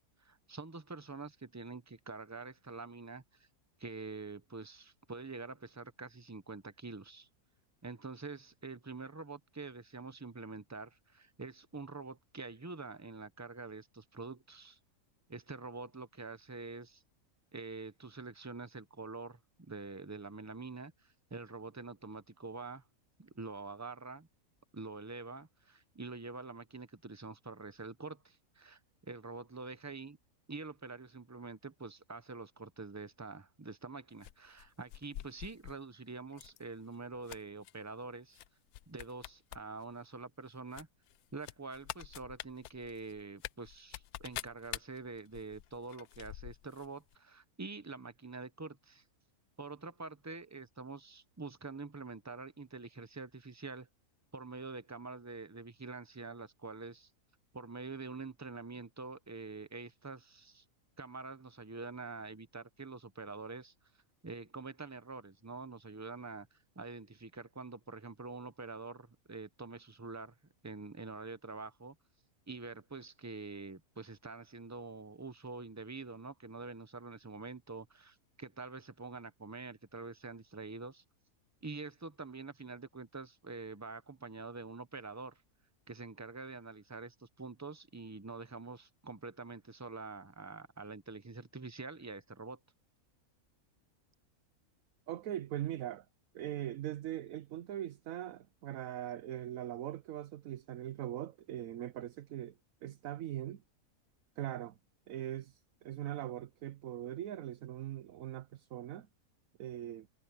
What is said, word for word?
Son dos personas que tienen que cargar esta lámina que pues puede llegar a pesar casi cincuenta kilos. Entonces, el primer robot que deseamos implementar es un robot que ayuda en la carga de estos productos. Este robot lo que hace es, eh, tú seleccionas el color de, de la melamina, el robot en automático va, lo agarra, lo eleva y lo lleva a la máquina que utilizamos para realizar el corte. El robot lo deja ahí y el operario simplemente pues hace los cortes de esta, de esta máquina. Aquí pues sí, reduciríamos el número de operadores de dos a una sola persona, la cual pues ahora tiene que pues encargarse de, de todo lo que hace este robot y la máquina de corte. Por otra parte, estamos buscando implementar inteligencia artificial por medio de cámaras de, de vigilancia, las cuales por medio de un entrenamiento, eh, estas cámaras nos ayudan a evitar que los operadores eh, cometan errores, ¿no? Nos ayudan a, a identificar cuando, por ejemplo, un operador eh, tome su celular en, en horario de trabajo y ver pues que pues están haciendo uso indebido, ¿no? Que no deben usarlo en ese momento, que tal vez se pongan a comer, que tal vez sean distraídos. Y esto también a final de cuentas eh, va acompañado de un operador que se encarga de analizar estos puntos y no dejamos completamente sola a, a la inteligencia artificial y a este robot. Ok, pues mira, eh, desde el punto de vista para eh, la labor que vas a utilizar el robot, eh, me parece que está bien. Claro, es, es una labor que podría realizar un- una persona. eh,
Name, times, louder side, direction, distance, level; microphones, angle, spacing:
voice 1, 0.2-3.2 3.8-7.3 7.8-14.8 15.3-17.0 17.5-22.8 23.2-24.3 24.7-30.2 30.5-38.4 38.9-40.9 41.3-49.0 49.6-53.9 54.3-57.1 57.5-60.6 61.0-63.7 64.2-66.5 66.8-70.4 70.6-71.9 72.5-81.0 81.6-85.4 85.9-92.6, right 3 dB, 20° right, 0.5 m, -46 dB
sound 1, 34.2-35.8 36.3-36.6 36.9-37.7 38.3-38.5 38.7-39.6 39.9-40.0 40.7-46.9 47.1-47.2, left 14 dB, 85° left, 1.1 m, -46 dB
voice 2, 95.1-96.1 96.3-103.6 104.4-104.8 105.1-109.1 109.6-110.1, right 12 dB, 70° right, 1.1 m, -41 dB
omnidirectional pair, 1.5 m